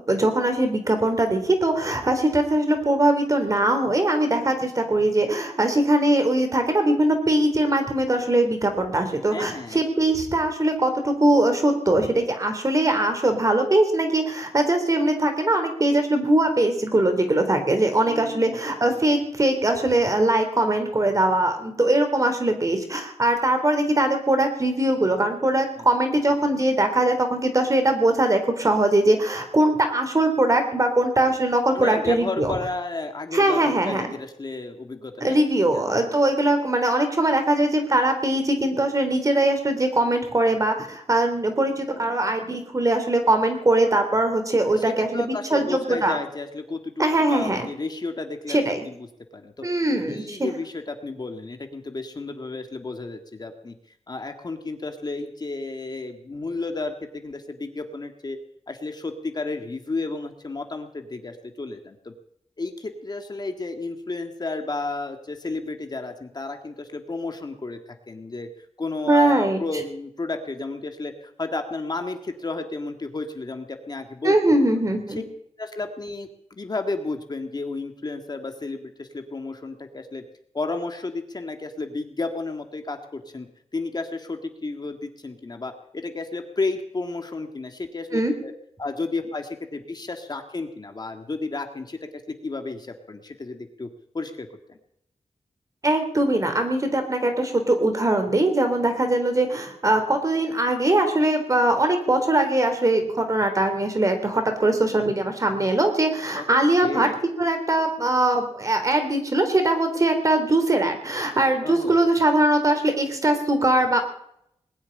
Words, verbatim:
যখন আসলে বিজ্ঞাপনটা দেখি তো আ সেটাতে আসলে প্রভাবিত না হয়ে আমি দেখার চেষ্টা করি যে আ সেখানে ওই থাকে না বিভিন্ন পেইজের মাধ্যমে তো আসলে বিজ্ঞাপনটা আসে। তো হ্যাঁ, হ্যাঁ। সেই পেইজটা আসলে কতটুকু আ সত্য সেটা কি আসলেই আস ভালো পেইজ নাকি আ জাস্ট এমনি থাকে না অনেক পেইজ আসলে ভুয়া পেইজ গুলো যেগুলো থাকে যে অনেক আসলে আ ফেক, ফেক আসলে আ লাইক কমেন্ট করে দেওয়া। তো এরকম আসলে পেইজ। আর তারপরে দেখি তাদের প্রোডাক্ট রিভিউ গুলো। কারণ প্রোডাক্ট কমেন্টে যখন যেয়ে দেখা যায় তখন কিন্তু আসলে এটা বোঝা যায় খুব সহজে যে কোনটা আসল প্রোডাক্ট বা কোনটা আসলে নকল মানে প্রোডাক্টের ব্যবহার রিভিউ। করা আগে হ্যাঁ, হ্যাঁ, হ্যাঁ, হ্যাঁ। ব্যক্তির আসলে অভিজ্ঞতাটা রিভিউ। শেয়ার করে। তো এগুলো মানে অনেক সময় দেখা যায় যে তারা পেইজে কিন্তু আসলে নিজেরাই আসলে যে কমেন্ট করে বা আ পরিচিত কারো আইডি খুলে আসলে কমেন্ট করে তারপর হচ্ছে ওইটাকে আসলে সেক্ষেত্রেও তো আসলে বোঝাই বিশ্বাসযোগ্যতা যায় যে আসলে কতটুকু হ্যাঁ, হ্যাঁ, আ হ্যাঁ। যে রেশিওটা দেখলে আসলে সেটাই। আপনি বুঝতে পারেন। তো হুম, এই সে যে বিষয়টা আপনি বললেন, এটা কিন্তু বেশ সুন্দরভাবে আসলে বোঝা যাচ্ছে যে আপনি আ এখন কিন্তু আসলে এই যে মূল্য দেওয়ার ক্ষেত্রে কিন্তু আসলে বিজ্ঞাপনের চেয়ে আসলে সত্যিকারের রিভিউ এবং হচ্ছে মতামতের দিকে আসলে চলে যান। তো এই ক্ষেত্রে আসলে এই যে ইনফ্লুয়েন্সার বা হচ্ছে সেলিব্রিটি যারা আছেন তারা কিন্তু আসলে প্রমোশন করে থাকেন যে কোনো আ প্র রাইট। প্রোডাক্টের যেমনটি আসলে হয়তো আপনার মামির ক্ষেত্রেও হয়তো এমনটি হয়েছিল যেমনটি আপনি আগে হুম, হুম, বলছিলেন। হুম, তো হুম, হুম। সেক্ষেত্রে আসলে আপনি কিভাবে বুঝবেন যে ওই ইনফ্লুয়েন্সার বা সেলিব্রিটি আসলে প্রমোশনটাকে আসলে পরামর্শ দিচ্ছেন নাকি আসলে বিজ্ঞাপনের মতোই কাজ করছেন? তিনি কি আসলে সঠিক রিভিউ দিচ্ছেন কিনা বা এটা কি আসলে পেইড প্রমোশন কিনা সেটি আসলে হুম। আ যদি হয় সেক্ষেত্রে বিশ্বাস রাখেন কিনা বা যদি রাখেন সেটাকে আসলে কিভাবে হিসাব করেন? সেটা যদি একটু পরিষ্কার করতেন। একদমই না। আমি যদি আপনাকে একটা ছোট্ট উদাহরণ দেই, যেমন দেখা গেল যে আ কতদিন আগে আসলে আ অনেক বছর আগে আসলে ঘটনাটা আমি আসলে একটা হঠাৎ করে সোশ্যাল মিডিয়া আমার সামনে এলো যে আলিয়া ওকে। ভাট কিছু একটা আ অ্যা অ্যাড দিচ্ছিল সেটা হচ্ছে একটা জুসের অ্যাড। আর জুসগুলো তো ও! সাধারণত আসলে এক্সট্রা সুগার বা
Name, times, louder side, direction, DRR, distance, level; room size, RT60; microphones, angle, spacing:
voice 1, 0.1-32.5 33.3-34.1 35.2-46.2 47.0-47.7 48.5-48.8 49.6-50.5 69.1-69.6 74.2-75.2 88.1-88.3 95.8-107.1 107.4-114.0, right 1 dB, 30° right, 6 dB, 3.2 m, -21 dB
voice 2, 9.3-9.8 18.1-19.0 25.8-26.2 31.7-35.1 35.7-35.9 44.8-48.6 48.9-49.1 49.3-49.6 50.0-53.8 54.1-58.4 58.7-62.1 62.6-67.8 68.1-74.6 75.2-75.3 75.6-80.2 80.5-83.5 83.7-88.5 88.8-92.0 92.4-93.9 94.1-94.8 106.3-106.4 106.8-107.1 111.6-112.0, left 3 dB, 40° left, 6 dB, 1.9 m, -32 dB
20.5 x 7.3 x 9.7 m, 0.73 s
wide cardioid pair, 105°, 11 cm